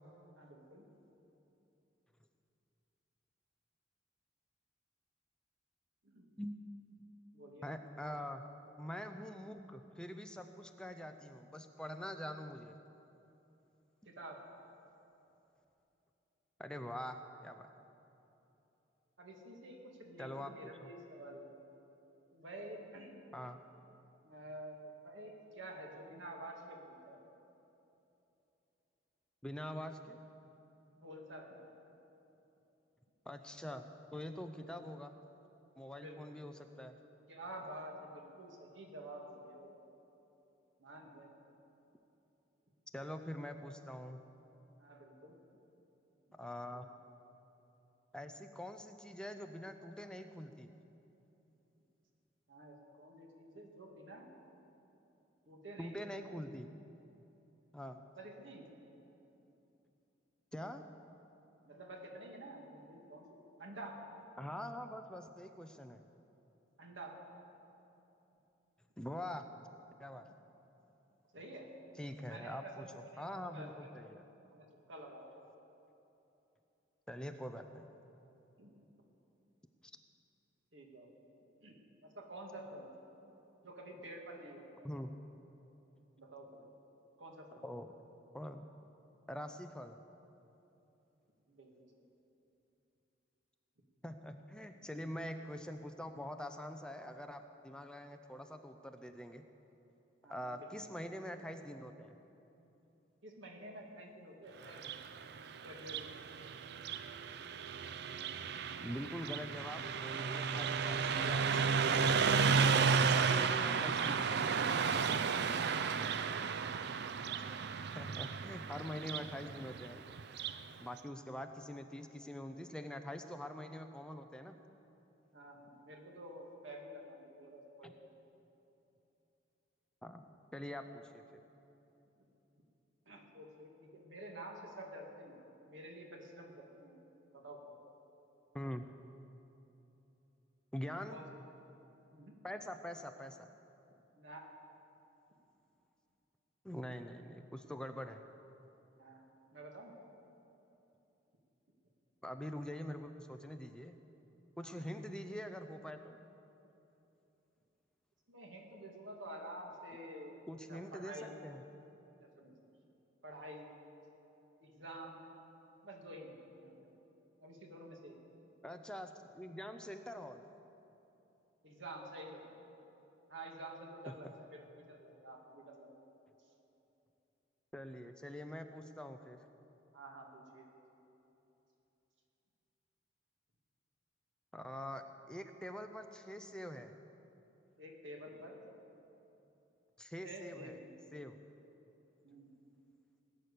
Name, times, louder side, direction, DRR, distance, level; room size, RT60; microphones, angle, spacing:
voice 1, 0.4-0.9 6.0-6.3 7.3-7.8 8.3-8.5 14.1-14.5 19.2-21.5 22.3-23.2 24.2-27.2 31.0-31.6 36.0-36.3 37.3-39.8 40.8-41.3 44.8-45.4 46.7-46.8 52.5-54.3 55.5-55.9 58.2-58.7 61.7-63.3 63.6-64.0 66.8-67.4 70.2-70.3 71.3-71.7 72.2-73.3 73.5-73.9 74.5-75.4 78.6-78.7 80.7-81.1 81.6-81.8 82.0-82.9 83.6-84.9 86.2-86.6 87.2-87.6 91.5-91.9 94.7-94.8 100.2-100.7 103.2-105.0 105.6-106.2 115.6-116.2 125.3-127.9 133.1-135.4 135.7-136.9 137.3-137.7 141.1-141.3 142.1-142.4 144.1-144.6 149.0-150.0 154.6-155.0 158.3-160.4 160.7-161.4 162.2-162.6 163.2-163.7 164.6-165.2 165.8-166.9 167.4-168.2 171.6-172.6 173.3-175.9 179.9-180.7 187.8-188.6 190.2-190.9 192.2-192.5, right 1 dB, 85° right, 1 dB, 2.1 m, -50 dB
voice 2, 7.6-8.4 8.8-12.8 16.6-17.7 20.2-20.5 20.8-20.9 23.3-23.6 29.4-30.2 33.3-35.2 35.8-37.0 42.9-44.2 46.4-46.9 48.1-50.7 55.8-56.7 57.7-58.0 60.5-60.8 64.4-66.0 69.0-69.5 70.0-70.3 72.0-72.8 73.2-74.2 77.1-77.9 79.8-79.9 84.8-85.1 87.6-87.9 88.3-88.6 89.3-90.0 94.0-99.4 100.3-102.1 108.8-112.5 113.1-114.5 117.9-120.0 120.8-124.6 127.8-127.9 130.0-131.2 138.5-138.8 140.7-141.2 142.4-143.5 146.6-148.2 152.2-154.0 154.6-156.1 160.5-161.6 168.6-170.4 177.7-179.4 184.5-186.9 190.0-190.7 191.1-191.4, equal, 5° left, 7 dB, 0.6 m, -45 dB
Car passing by, 104.7-120.7, right 5 dB, 60° right, 0.5 m, -33 dB
18.5 x 9.3 x 6.8 m, 2.9 s
head